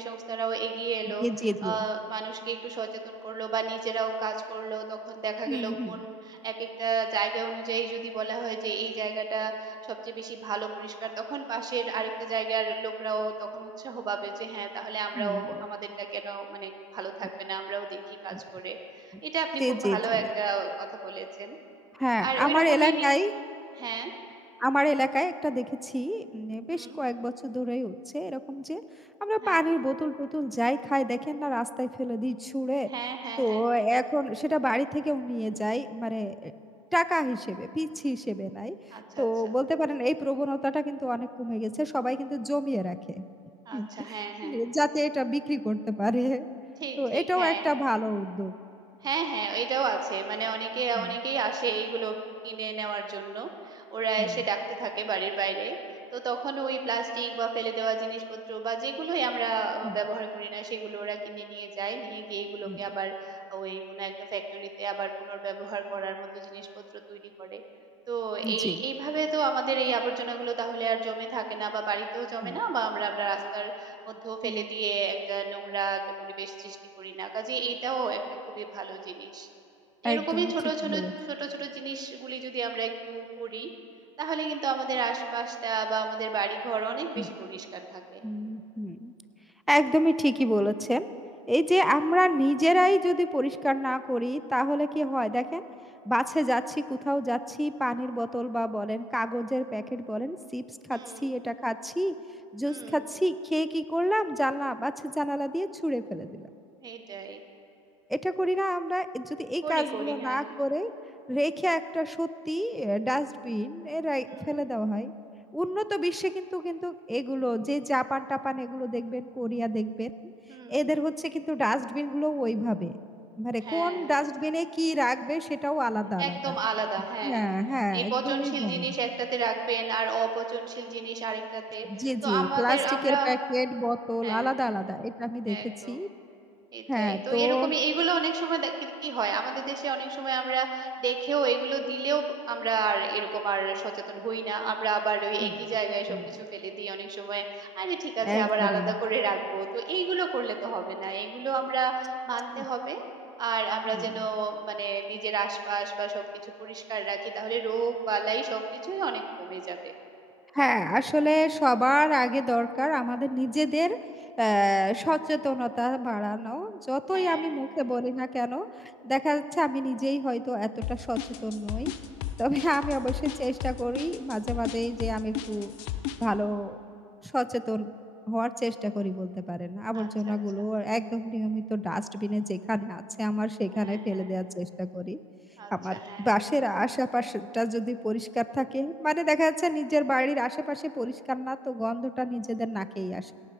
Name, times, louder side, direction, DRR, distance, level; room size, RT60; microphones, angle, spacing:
voice 1, 0.0-1.3 1.6-21.6 22.2-23.1 23.8-24.1 26.7-27.0 29.4-29.6 32.9-33.7 38.9-39.5 43.7-44.6 46.8-47.7 49.0-55.8 56.1-67.6 68.1-78.2 78.5-79.5 80.0-83.7 84.2-88.2 100.9-101.3 102.7-103.0 106.8-107.4 109.6-110.6 114.3-114.6 120.5-120.9 123.6-124.1 126.2-127.5 127.9-133.4 134.2-134.6 135.5-136.0 136.7-153.0 153.4-159.9 167.1-167.6 172.5-172.7 179.9-180.7 183.7-184.4 185.6-186.3, right 5 dB, 25° right, 6 dB, 1.0 m, -31 dB
voice 2, 1.2-1.8 5.5-6.0 15.2-15.5 18.3-18.4 19.6-20.3 21.9-23.3 24.6-28.8 29.2-32.9 33.4-36.5 36.9-38.8 39.2-43.2 43.7-43.9 44.4-46.5 47.0-48.5 51.0-51.1 54.2-54.3 59.8-60.0 62.7-62.8 68.4-68.8 72.4-72.6 74.4-74.7 80.0-80.5 80.8-81.1 87.2-87.3 88.2-89.1 89.7-91.1 91.5-95.6 96.0-100.6 100.9-102.1 102.5-106.5 108.1-110.9 111.3-115.1 115.5-120.1 120.7-122.9 123.4-126.6 127.2-129.0 131.9-132.8 133.0-136.1 136.9-137.7 145.4-145.5 146.1-146.2 148.3-148.9 152.5-152.6 153.9-154.0 160.5-164.0 164.4-171.9 172.4-175.7 176.2-176.8 177.3-177.9 178.3-185.2 185.7-193.3, equal, ahead, 12 dB, 0.4 m, -28 dB
sound 1, 170.8-176.2, left 13 dB, 50° left, 0.6 m, -32 dB
17.5 x 10.5 x 3.4 m, 2.7 s
figure-of-eight pair, 85°, 16 cm